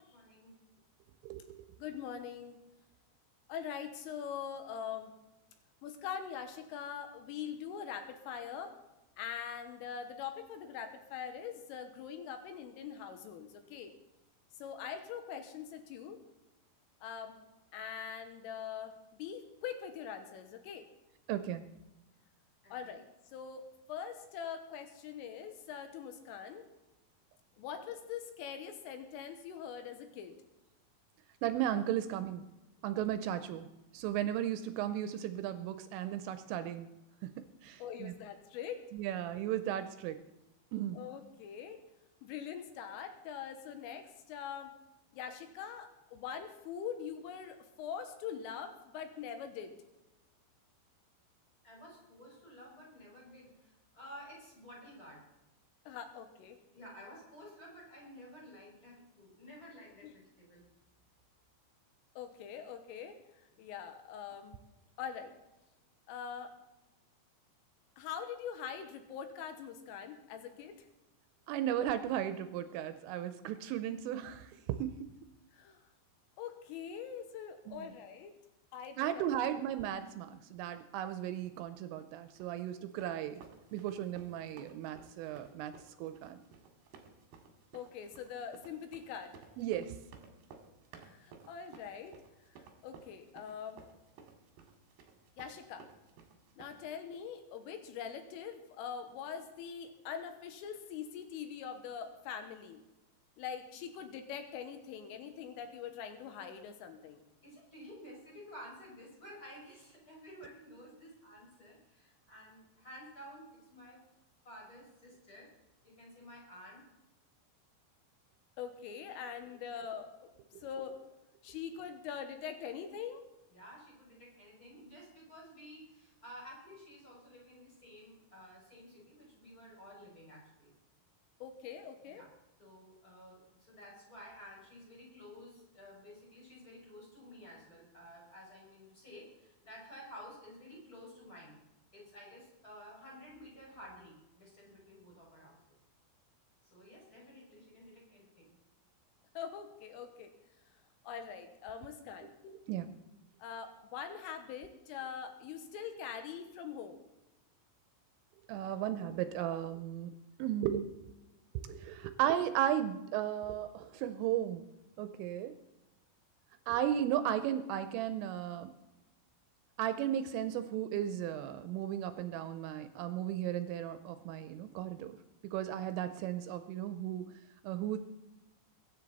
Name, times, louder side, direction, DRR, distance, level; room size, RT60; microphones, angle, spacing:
voice 1, 0.1-0.6 22.6-23.0 51.6-55.2 56.7-60.6 107.4-114.0 114.4-115.5 115.8-116.8 119.4-119.6 123.5-130.7 132.1-132.3 132.6-141.6 141.9-145.7 146.6-148.5 161.3-161.4, equal, 15° left, -3 dB, 6.0 m, -53 dB
voice 2, 1.2-1.6 21.3-21.7 31.4-32.4 32.8-33.7 33.9-36.9 37.2-38.1 38.9-40.2 40.7-41.0 71.5-75.1 77.7-77.9 79.0-83.4 83.7-85.7 86.0-86.4 89.6-90.0 152.7-152.9 158.5-160.1 160.4-160.9 161.5-164.7 165.0-165.6 166.7-168.7 169.8-175.2 175.4-177.3 177.6-178.0, right 11 dB, 80° right, 10 dB, 3.1 m, -35 dB
voice 3, 1.8-2.6 3.5-5.1 5.8-8.7 9.2-13.9 14.6-16.2 17.0-17.4 17.7-18.9 19.2-20.9 22.7-26.6 27.6-30.4 37.8-38.8 40.9-41.8 42.2-44.7 45.1-49.8 55.9-56.6 60.0-60.1 62.2-64.6 65.0-65.3 66.1-66.5 68.0-70.9 75.5-75.8 76.4-78.3 78.7-79.3 87.7-89.3 91.0-92.1 92.5-93.8 95.4-95.8 96.6-102.8 103.4-107.2 118.6-120.3 120.6-121.1 121.4-123.2 131.4-132.2 149.4-150.3 151.1-152.6 153.4-157.0 163.7-163.9, left 8 dB, 80° left, 7 dB, 3.6 m, -43 dB
sound 1, 82.4-96.9, right 5 dB, 60° right, 3.4 m, -57 dB
23.0 x 10.5 x 4.1 m, 1.0 s
omnidirectional pair, 6.0 m